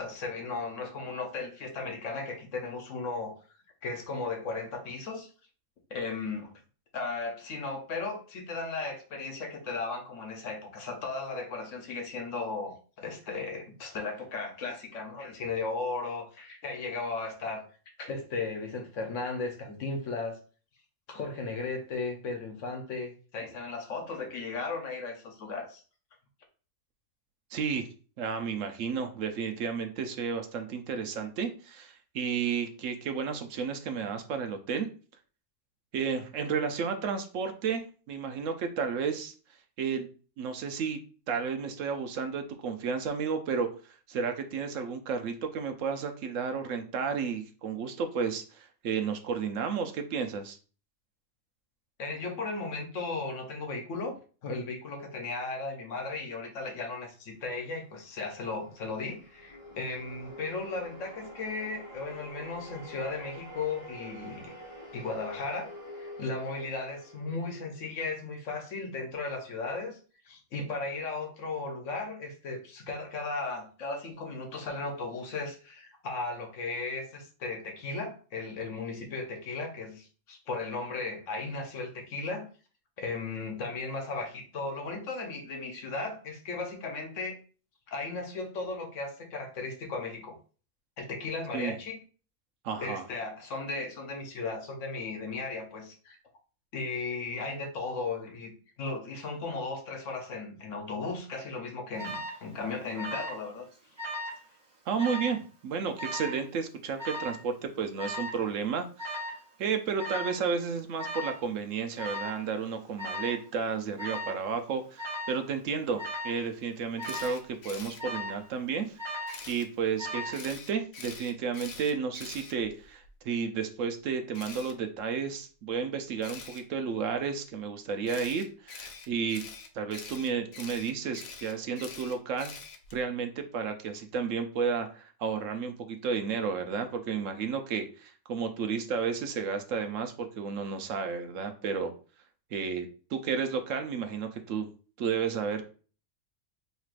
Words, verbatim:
se ve, no, no es como un hotel fiesta americana, que aquí tenemos uno que es como de cuarenta pisos. Em, ah, sí, no, pero sí te dan la experiencia que te daban como en esa época. O sea, toda la decoración sigue siendo este, pues, de la época clásica, ¿no? El cine de oro, que ahí llegaba a estar este Vicente Fernández, Cantinflas, Jorge Negrete, Pedro Infante. Ahí se ven las fotos de que llegaron a ir a esos lugares. Sí, ah, me imagino, definitivamente se ve bastante interesante y qué, qué buenas opciones que me das para el hotel. Eh, en relación a transporte, me imagino que tal vez, eh, no sé si tal vez me estoy abusando de tu confianza, amigo, pero ¿será que tienes algún carrito que me puedas alquilar o rentar y con gusto pues eh, nos coordinamos? ¿Qué piensas? Eh, yo por el momento no tengo vehículo. El vehículo que tenía era de mi madre y ahorita la- ya lo necesita ella y pues ya se lo, se lo di. Em, pero la ventaja es que, bueno, al menos en Ciudad de México y, y Guadalajara, la movilidad es muy sencilla, es muy fácil dentro de las ciudades. Y para ir a otro lugar, este, pues, cada, cada, cada cinco minutos salen autobuses a lo que es este Tequila, el, el municipio de Tequila, que es pues, por el nombre, ahí nació el tequila. Em, también más abajito, lo bonito de mi, de mi ciudad es que básicamente ahí nació todo lo que hace característico a México. El tequila, el Sí, mariachi, ajá. este, ah, son de, son de mi ciudad, son de mi, de mi área, pues. Y hay de todo, y, lo- y son como dos, tres horas en, en autobús, casi lo mismo que en, en camión, en carro, la verdad. Ah, muy bien. Bueno, qué excelente escuchar que el transporte pues no es un problema. Eh, pero tal vez a veces es más por la conveniencia, ¿verdad? Andar uno con maletas de arriba para abajo. Pero te entiendo, eh, definitivamente es algo que podemos coordinar también. Y pues qué excelente. Definitivamente no sé si te, si después te, te mando los detalles. Voy a investigar un poquito de lugares que me gustaría ir. Y tal vez tú me, tú me dices, ya siendo tu local, realmente para que así también pueda ahorrarme un poquito de dinero, ¿verdad? Porque me imagino que como turista a veces se gasta de más porque uno no sabe, ¿verdad? Pero eh, tú que eres local, me imagino que tú, tú debes saber.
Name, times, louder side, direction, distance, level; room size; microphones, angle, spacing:
voice 1, 0.0-3.4 3.8-5.3 5.9-6.5 6.9-17.7 18.0-20.4 21.1-25.8 52.0-64.5 64.9-70.0 70.3-82.5 83.0-87.4 87.9-90.3 91.0-92.0 92.8-96.2 96.7-103.7, left 3 dB, 70° left, 1.1 m, -36 dB
voice 2, 27.5-27.9 28.2-34.9 35.9-39.3 39.8-40.1 40.4-41.0 41.3-43.7 44.1-50.6 91.5-91.7 92.6-93.1 104.9-109.3 109.6-129.4 129.7-132.5 132.9-141.9 142.5-142.9 143.1-144.7 145.0-145.6, right 6 dB, 70° right, 0.9 m, -32 dB
sound 1, 57.9-68.3, left 1 dB, 25° left, 1.0 m, -47 dB
Alarm, 102.0-102.4 103.0-103.5 103.7-104.4 105.0-105.4 106.0-106.4 107.0-107.4 108.0-108.4 109.0-109.4 110.0-110.4 111.0-111.4 112.0-112.4 113.0-113.4 114.0-114.4 115.0-115.4 116.0-116.4 117.0-117.4 118.0-118.5 119.0-119.5 120.0-120.5, equal, 35° right, 1.1 m, -37 dB
Camera, 117.0-118.0 119.3-119.7 120.3-123.1 124.3-124.7 126.2-126.6 128.1-133.0, left 5 dB, 90° left, 1.1 m, -45 dB
4.5 x 3.1 x 2.4 m
omnidirectional pair, 1.4 m